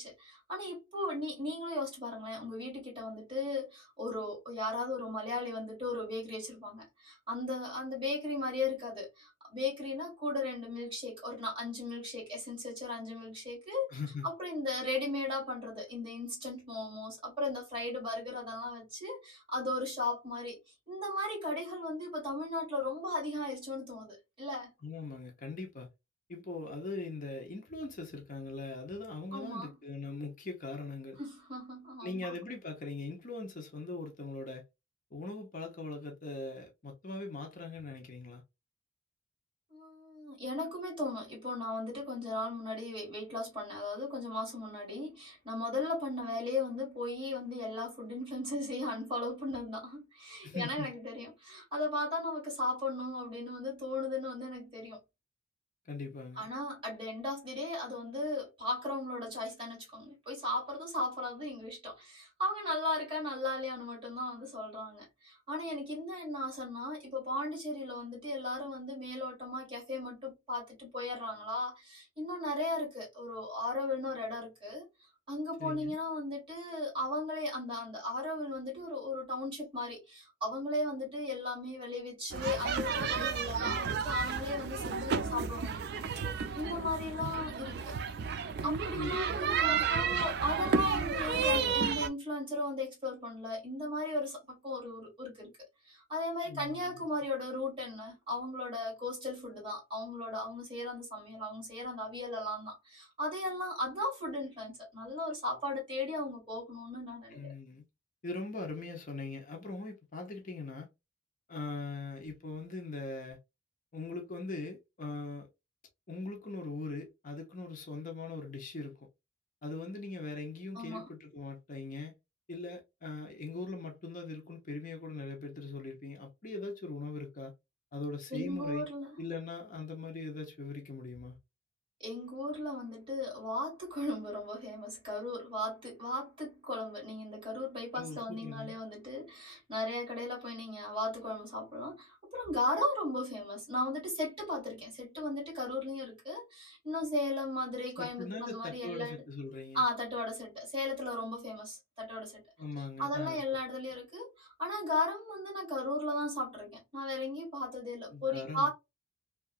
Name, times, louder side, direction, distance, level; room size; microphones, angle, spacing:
voice 1, 0.0-13.9 14.2-20.6 20.9-24.7 29.3-29.7 31.2-32.3 39.7-55.0 56.4-74.8 75.3-85.8 86.2-87.9 88.6-95.5 95.9-107.5 120.8-121.1 128.3-129.2 132.0-149.2 149.7-152.4 153.0-158.7, left 2 dB, 30° right, 1.8 m, -36 dB
voice 2, 13.9-14.3 24.8-25.9 26.3-31.2 32.0-34.6 35.1-38.4 50.4-50.9 55.9-56.4 75.6-76.0 88.9-89.2 96.5-97.0 107.3-107.9 108.2-110.9 111.5-113.4 113.9-115.5 116.1-119.1 119.6-122.1 122.5-127.5 127.9-128.9 129.2-131.4 137.9-138.7 148.0-149.8 152.6-153.4 158.1-158.7, left 3 dB, 45° left, 0.6 m, -41 dB
sound 1, 82.3-92.1, right 6 dB, 60° right, 0.3 m, -32 dB
2.8 x 2.4 x 2.3 m
head